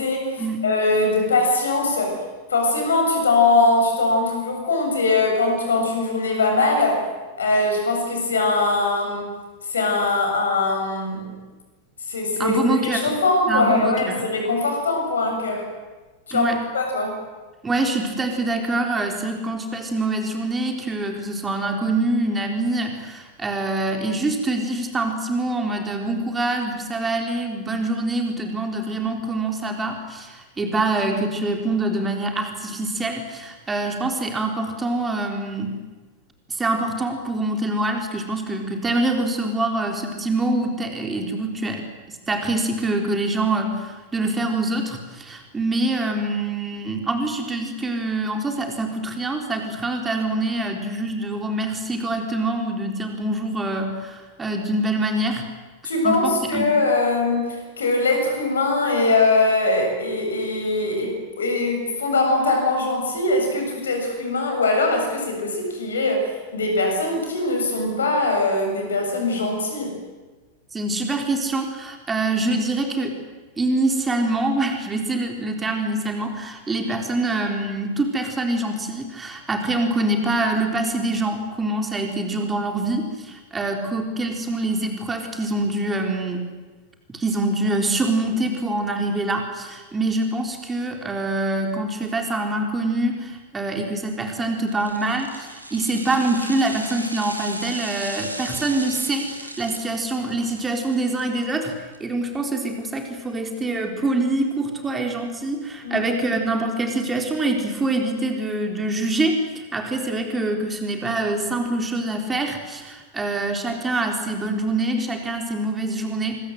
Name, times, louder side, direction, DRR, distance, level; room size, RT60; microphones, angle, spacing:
voice 1, 0.0-2.2 2.5-7.0 7.4-9.3 9.7-11.3 12.1-12.6 12.9-15.7 16.3-17.1 55.8-69.9 105.8-106.0, left 2 dB, 70° left, 3 dB, 7.4 m, -21 dB
voice 2, 12.4-13.1 13.5-14.2 16.3-16.6 17.6-35.7 36.5-55.4 56.0-56.7 70.7-73.1 73.6-86.5 87.1-101.7 102.0-116.4, right 2 dB, 15° right, 3 dB, 4.0 m, -25 dB
sound 1, 94.7-102.0 102.3-102.4, right 1 dB, 85° right, 2.5 m, -36 dB
26.5 x 23.0 x 7.9 m, 1.3 s
figure-of-eight pair, 90°, 0 cm